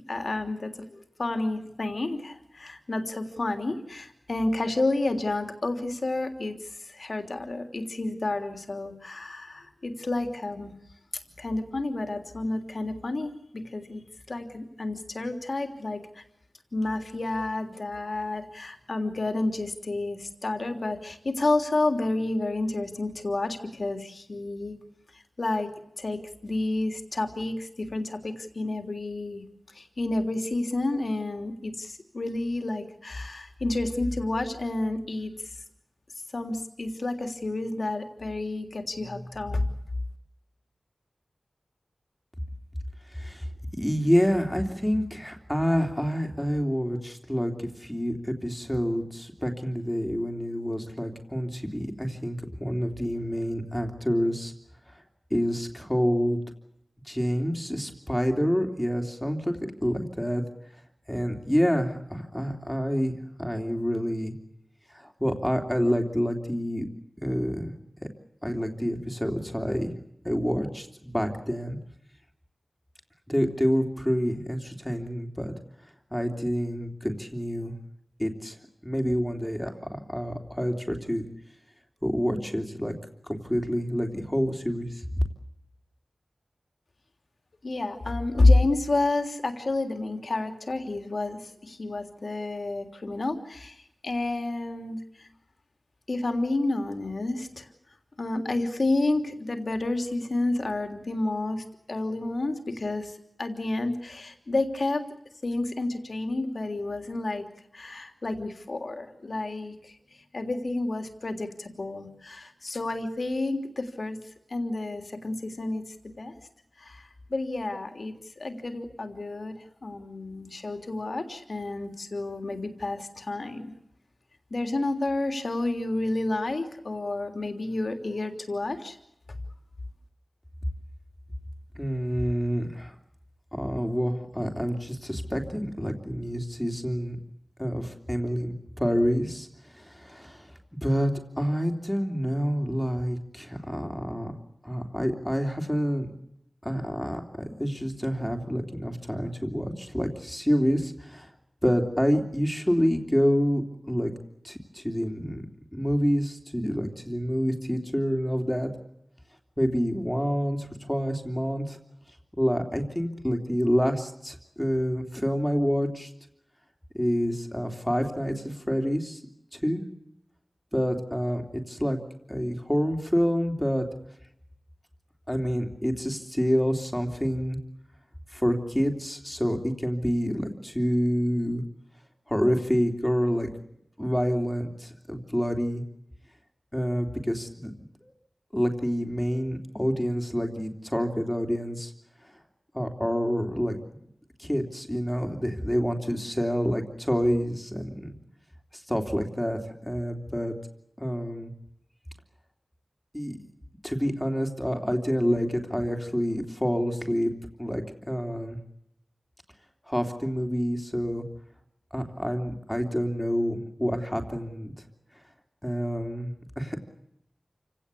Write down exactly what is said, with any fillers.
Um, that's a funny thing, not so funny. And casually, a young officer, it's her daughter, it's his daughter. So it's like um, kind of funny, but also not kind of funny because it's like an, an stereotype, like mafia dad, um, good and justice daughter. But it's also very, very interesting to watch because he like takes these topics different topics in every in every season, and it's really like interesting to watch, and it's some it's like a series that very gets you hooked on. Yeah, I think I, I I watched like a few episodes back in the day when it was like on T V. I think one of the main actors is called James Spider. Yeah, something like like that. And yeah, I I I really well I I like like the uh e- I like the episodes I I watched back then. They they were pretty entertaining, but I didn't continue it. Maybe one day I, I I'll try to watch it like completely, like the whole series. Yeah, um, James was actually the main character. He was he was the criminal, and if I'm being honest, um, I think the better seasons are the most early ones because at the end they kept things entertaining, but it wasn't like like before. Like everything was predictable. So I think the first and the second season is the best. But yeah, it's a good a good um, show to watch and to maybe pass time. There's another show you really like, or maybe you're eager to watch? Mm, uh, well, I, I'm just expecting like the new season of Emily in Paris, but I don't know. Like, uh, I I haven't. Uh, I I just don't have like enough time to watch like series. But I usually go like to, to the m- movies, to the, like to the movie theater and all that. Maybe once or twice a month. Like I think like the last uh, film I watched is uh, Five Nights at Freddy's two, but um, it's like a horror film. But I mean, it's still something for kids, so it can be like too horrific or like violent, uh, bloody, uh, because th- like the main audience, like the target audience, are, are like kids. You know, they they want to sell like toys and stuff like that. Uh, but um, y- to be honest, I, I didn't like it. I actually fall asleep like um half the movie, so I, I'm I don't know what happened. Um,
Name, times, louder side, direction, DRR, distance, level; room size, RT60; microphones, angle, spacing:
voice 1, 0.0-10.7 11.4-14.0 14.3-16.2 16.7-24.7 25.1-25.7 26.0-29.5 29.7-35.3 36.3-39.7 87.6-95.3 96.1-97.7 98.2-105.0 105.4-107.4 107.7-110.0 110.3-114.2 114.5-115.8 116.2-116.3 116.8-123.7 124.5-129.0, left 2 dB, 65° left, 5 dB, 3.2 m, -30 dB
voice 2, 43.1-43.5 43.7-54.5 55.3-56.4 57.0-60.4 61.1-63.1 63.4-64.3 64.9-66.9 67.2-67.7 68.0-68.1 68.4-70.0 70.2-71.8 73.3-75.5 76.1-77.7 78.2-78.6 78.8-81.2 82.0-82.9 83.2-85.0 131.7-132.9 133.5-137.2 137.6-140.5 140.8-141.1 141.4-144.3 144.6-146.1 146.6-151.3 151.6-154.1 154.4-155.4 155.7-158.7 159.6-161.8 162.4-166.1 166.9-169.2 169.5-169.8 170.7-172.0 172.3-173.8 175.3-177.6 178.3-181.6 182.3-183.5 184.0-185.8 186.7-187.7 188.0-188.1 188.5-191.9 192.7-194.1 194.4-198.1 198.7-200.5 201.0-201.5 203.1-203.4 203.8-207.3 207.6-208.6 209.9-211.2 211.9-214.7 215.6-216.8, equal, 5° left, 3 dB, 3.2 m, -28 dB
28.5 x 17.5 x 8.4 m, 0.78 s
wide cardioid pair, 65°, 0 cm